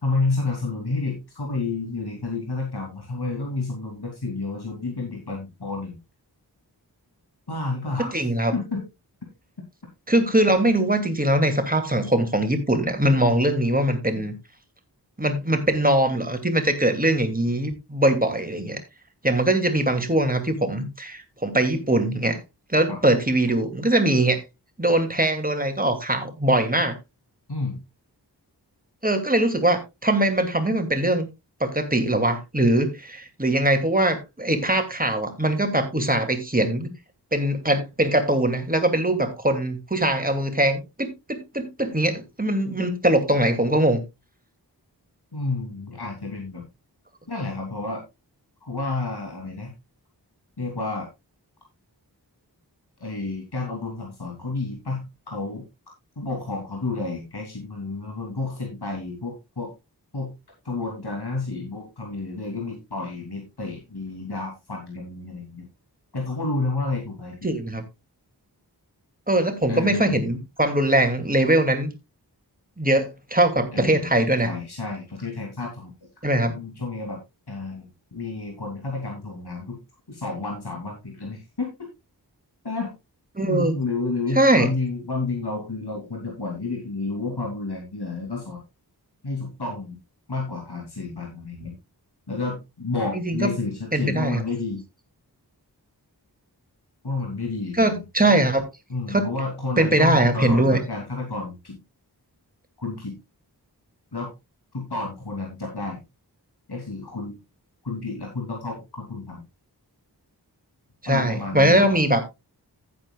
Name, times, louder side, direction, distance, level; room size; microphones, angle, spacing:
voice 1, 0.0-6.0 7.5-8.1 8.5-8.8 22.9-23.0 27.5-27.8 45.3-46.6 47.3-48.0 48.6-49.7 50.6-51.1 53.0-55.6 56.2-59.7 60.1-60.3 60.6-65.7 66.1-67.5 69.7-70.3 73.7-74.1 74.4-75.9 76.5-77.2 77.5-79.8 80.1-81.9 82.6-82.9 83.4-88.6 89.2-90.0 90.3-91.8 92.3-94.8 97.0-98.3 98.9-101.8 102.8-103.1 104.1-104.3 104.7-106.0 106.7-107.4 107.8-109.4 111.1-112.0, left 3 dB, 70° left, 3.0 m, -30 dB
voice 2, 8.0-8.5 10.1-14.3 15.2-18.8 19.2-22.4 22.7-24.4 24.8-27.0 29.0-31.2 31.6-36.9 37.3-44.0 67.4-67.8 69.3-71.9 72.8-74.5 76.2-76.6 83.4-83.7 84.4-84.7 93.1-93.5 93.9-94.4 97.8-98.6 99.1-99.3 99.8-100.8 111.1-112.2, right 1 dB, 20° right, 2.5 m, -21 dB
15.5 x 8.7 x 2.3 m
wide cardioid pair, 45°, 41 cm